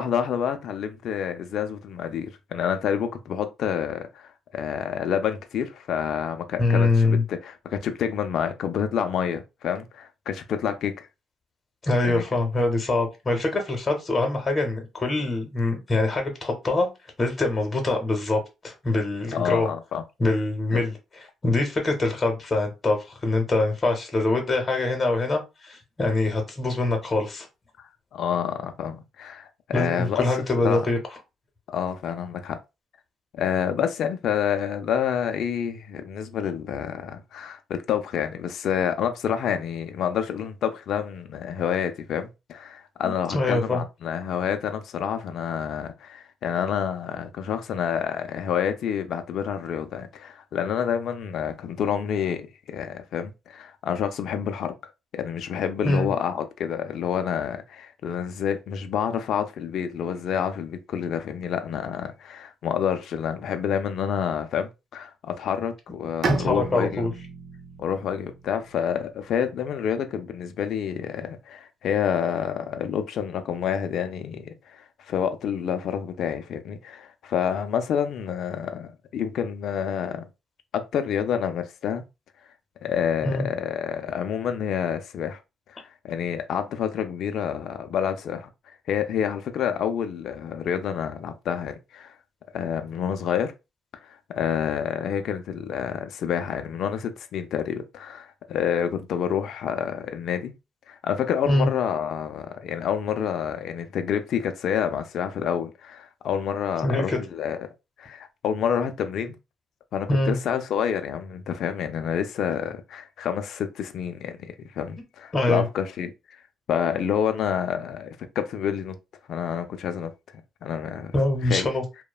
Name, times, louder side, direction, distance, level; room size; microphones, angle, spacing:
voice 1, 0.0-11.1 12.0-12.2 19.3-20.0 20.7-20.9 28.1-30.3 30.6-30.8 31.7-32.6 33.4-54.7 55.1-67.1 67.8-80.3 80.7-82.0 82.8-85.4 85.7-92.1 92.5-93.5 94.0-100.5 100.9-107.7 108.0-109.3 109.9-116.1 116.7-118.9 119.3-120.1 120.6-121.1 121.4-121.7, left 8 dB, 70° left, 0.4 m, -28 dB
voice 2, 6.6-7.2 11.8-16.9 17.2-19.7 20.2-20.9 21.4-27.5 29.7-31.0 43.0-43.8 55.8-56.1 66.4-67.1 83.2-83.5 101.5-101.7 106.8-107.2 110.1-110.4 115.3-115.6 121.1-121.8, left 2 dB, 30° left, 0.8 m, -24 dB
Bowed string instrument, 66.2-69.9, right 5 dB, 60° right, 0.5 m, -35 dB
2.9 x 2.1 x 2.3 m
cardioid pair, 90°, 0 cm